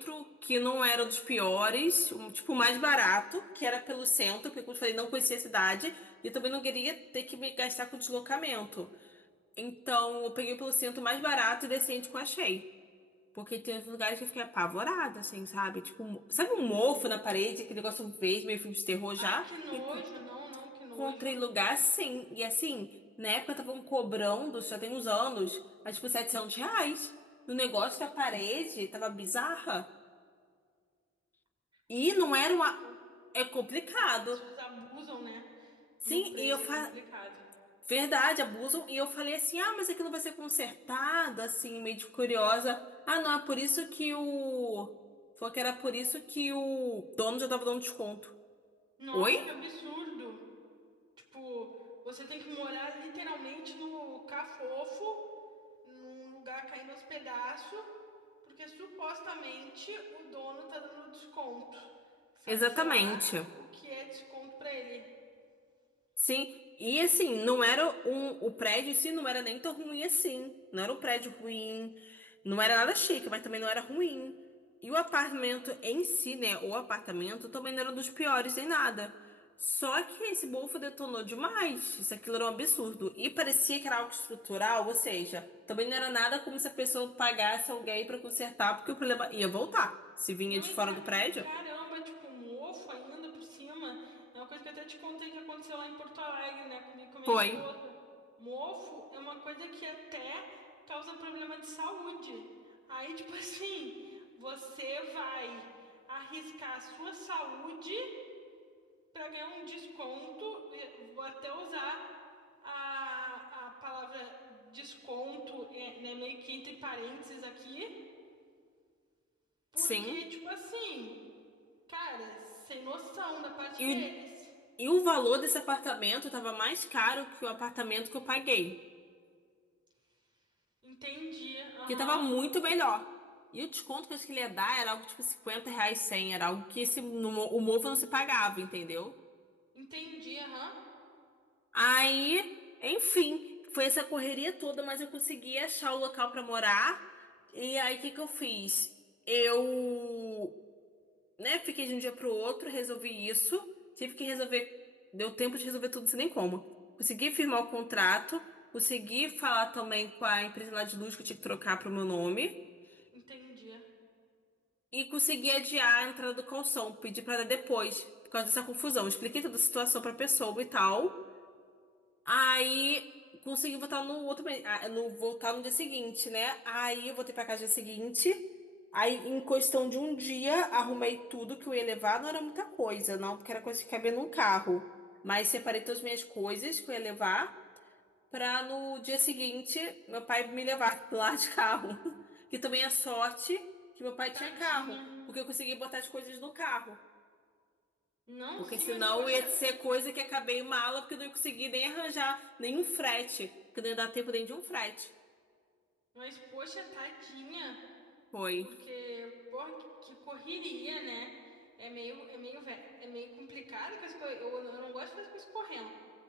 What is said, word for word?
que não era dos piores, um, tipo, mais barato, que era pelo centro, porque, como eu falei, não conhecia a cidade, e eu também não queria ter que me gastar com deslocamento. Então, eu peguei pelo centro mais barato e decente que eu achei. Porque tem outros lugares que eu fiquei apavorada, assim, sabe? Tipo, sabe um mofo na parede, aquele negócio verde, meio filme de terror já? Ai, que nojo, não, não, que nojo. Encontrei lugar, sim. E assim, na época estavam cobrando, já tem uns anos, mas tipo, setecentos reais. No negócio da parede, tava bizarra. E não era uma... É complicado. As pessoas abusam, né? Sim, e eu falo... Verdade, abusam. E eu falei assim, ah, mas aquilo vai ser consertado, assim, meio de curiosa. Ah, não, é por isso que o... Falou que era por isso que o dono já tava dando desconto. Nossa, Oi? Que absurdo. Tipo, você tem que morar literalmente no cafofo, num lugar caindo aos pedaços, porque supostamente o dono tá dando desconto. Sabe? Exatamente. O que é desconto pra ele. Sim, e assim, não era um, o prédio em si não era nem tão ruim assim. Não era um prédio ruim, não era nada chique, mas também não era ruim. E o apartamento em si, né, o apartamento também não era dos piores nem nada. Só que esse mofo detonou demais, isso aquilo era um absurdo. E parecia que era algo estrutural, ou seja, também não era nada como se a pessoa pagasse alguém pra consertar, porque o problema ia voltar, se vinha de fora do prédio. Caramba, tipo, mofo ainda por cima. É uma coisa que eu até te contei que aconteceu lá em Porto Alegre, né? Comigo, com Foi. Mofo é uma coisa que até causa problema de saúde. Aí, tipo assim, você vai arriscar a sua saúde pra ganhar um desconto. Vou até usar a, a palavra desconto, né? Meio que entre parênteses aqui. Porque, Sim. tipo assim, cara, sem noção da parte e, deles. E o valor desse apartamento tava mais caro que o apartamento que eu paguei. Entendi. Uhum. Que tava muito melhor. E o desconto que eu acho que ele ia dar era algo tipo cinquenta reais, cem. Era algo que esse, no, o mofo não se pagava, entendeu? Entendi, aham. Uhum. Aí, enfim, foi essa correria toda, mas eu consegui achar o local pra morar. E aí, o que que eu fiz? Eu... Né, fiquei de um dia pro outro, resolvi isso, tive que resolver, deu tempo de resolver tudo, não sei nem como. Consegui firmar o contrato, consegui falar também com a empresa lá de luz que eu tinha que trocar pro meu nome. Entendi. E consegui adiar a entrada do calção, pedi pra dar depois, por causa dessa confusão. Expliquei toda a situação pra pessoa e tal. Aí consegui voltar no outro no, voltar no dia seguinte, né? Aí eu voltei pra casa no dia seguinte. Aí, em questão de um dia, arrumei tudo que eu ia levar. Não era muita coisa, não, porque era coisa que cabia num carro. Mas separei todas as minhas coisas que eu ia levar pra no dia seguinte, meu pai me levar lá de carro. Que também é sorte que meu pai tinha carro, porque eu consegui botar as coisas no carro. Não, porque sim, senão ia ser coisa que acabei em mala, porque eu não ia conseguir nem arranjar nenhum frete. Porque não ia dar tempo nem de um frete. Mas, poxa, tadinha... Foi. Porque, porra, que, que correria, né? É meio, é, meio, é meio complicado, que as coisas, eu, eu não gosto de fazer coisas correndo.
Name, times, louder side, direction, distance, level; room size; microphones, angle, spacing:
voice 1, 0.0-8.9 9.6-12.6 13.4-19.8 21.0-27.1 27.5-29.9 31.9-32.8 33.3-34.4 36.1-36.9 37.9-44.9 45.4-48.3 49.1-49.4 62.5-63.5 66.2-74.4 74.8-79.1 79.6-91.5 97.3-97.6 119.8-120.2 123.8-124.1 124.8-128.7 131.9-133.1 133.5-139.1 141.7-142.5 142.8-143.4 143.7-147.0 147.5-148.9 149.3-150.5 151.4-153.7 154.0-154.7 155.1-156.6 157.0-158.4 158.7-162.6 164.9-171.1 172.3-173.1 173.5-178.4 178.9-184.9 185.2-187.5 188.3-192.2 192.5-193.7 194.0-195.0 195.3-197.0 198.7-205.1 208.3-208.7, left 2 dB, 10° left, 0.6 m, -33 dB
voice 2, 19.2-21.3 32.0-32.1 32.8-32.9 34.4-35.8 36.0-37.4 49.0-50.4 51.3-51.8 52.0-55.2 55.8-57.9 58.5-61.9 62.4-63.2 63.5-65.1 90.5-97.9 98.4-108.1 109.1-112.1 112.6-118.0 119.7-121.2 121.9-124.5 130.8-132.2 139.7-140.8 163.1-163.8 194.3-195.1 198.3-199.5 206.1-207.8 208.6-209.7 210.0-215.9, right 1 dB, 25° right, 3.9 m, -43 dB
23.0 x 21.0 x 9.3 m
head